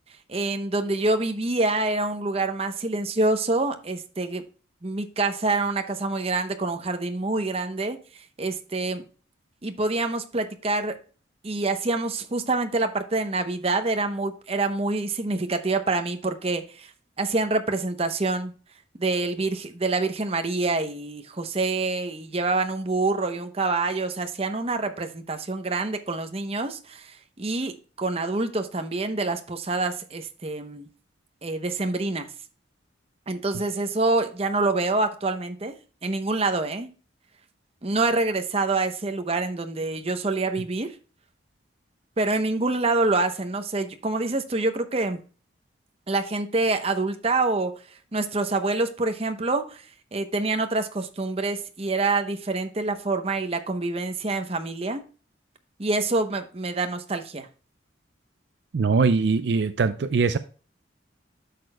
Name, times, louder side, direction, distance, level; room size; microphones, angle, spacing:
voice 1, 0.3-4.4 4.8-8.0 8.4-9.0 9.6-11.0 11.4-16.9 17.2-18.5 19.0-30.9 31.4-32.3 33.3-35.7 36.0-36.9 37.8-40.9 42.2-45.2 46.1-47.7 48.1-49.8 50.1-55.0 55.8-57.5, right 3 dB, 35° right, 0.8 m, -26 dB
voice 2, 58.7-60.4, right 4 dB, 70° right, 0.4 m, -22 dB
10.0 x 6.7 x 2.2 m
head